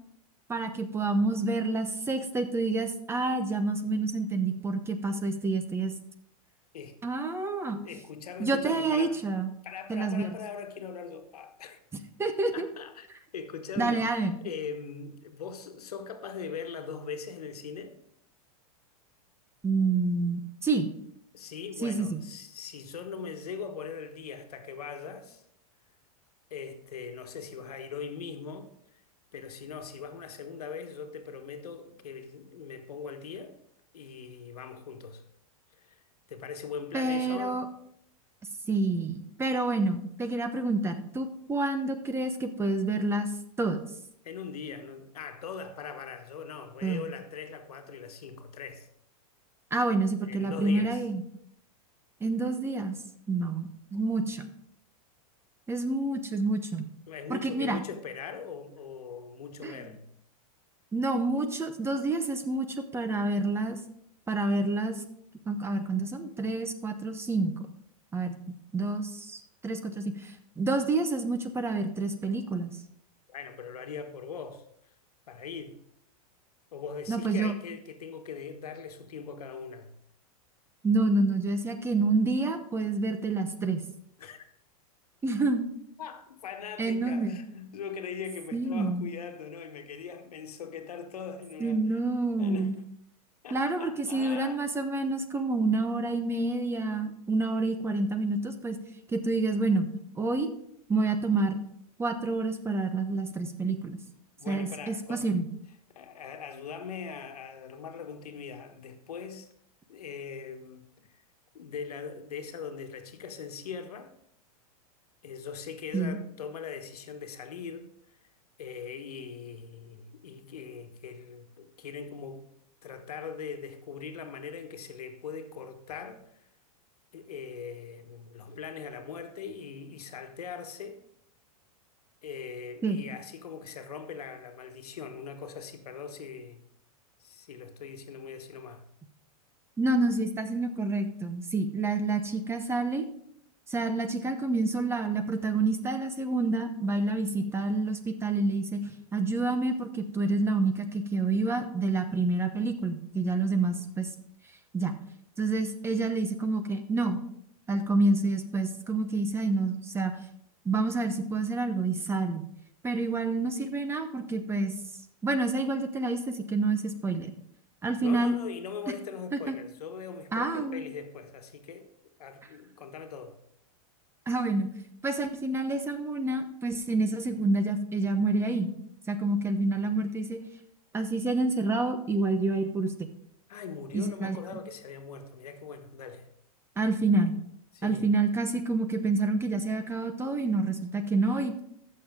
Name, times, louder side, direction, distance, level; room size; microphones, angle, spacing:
voice 1, 0.5-5.9 7.0-7.8 8.4-9.5 9.9-10.3 12.2-12.7 13.8-14.4 19.6-20.9 21.8-22.2 36.9-37.7 38.7-43.3 43.6-43.8 46.8-47.0 49.7-51.2 52.2-53.0 53.3-54.4 55.7-56.9 57.3-57.8 59.6-59.7 60.9-63.8 64.3-65.0 65.5-67.5 68.1-68.4 68.7-72.8 77.1-77.5 80.8-83.8 85.2-85.7 86.8-87.4 88.5-89.1 91.6-92.7 93.5-98.8 99.1-99.9 100.2-100.5 100.9-101.6 102.0-104.0 104.5-105.4 115.9-116.2 132.8-133.0 139.8-143.1 143.7-154.1 154.7-154.9 155.4-157.2 157.7-160.2 160.6-162.4 162.8-164.7 165.2-167.3 167.8-168.3 169.3-169.6 170.3-170.9 174.3-174.7 175.0-178.7 179.1-180.4 180.9-183.1 183.9-184.4 186.8-187.4 187.8-191.6, right 3 dB, 15° right, 0.9 m, -28 dB
voice 2, 7.8-9.2 9.6-11.8 12.5-13.1 13.3-18.0 21.3-25.4 26.5-29.0 29.3-33.5 33.9-35.2 35.8-36.0 36.3-37.6 44.2-48.9 49.9-51.0 57.1-60.1 73.3-74.6 75.3-75.8 76.7-79.9 84.2-84.4 86.0-92.0 92.4-92.7 93.4-94.6 104.4-105.3 105.9-109.5 109.9-111.2 111.5-114.1 115.2-118.3 118.6-122.5 122.8-126.5 127.1-131.0 132.2-136.6 137.2-138.8 153.5-153.6 168.0-171.9 172.2-173.4 183.5-186.3 187.7-188.1 191.3-191.4, left 6 dB, 90° left, 1.3 m, -41 dB
14.0 x 6.6 x 3.6 m
hypercardioid pair, 125°, 19 cm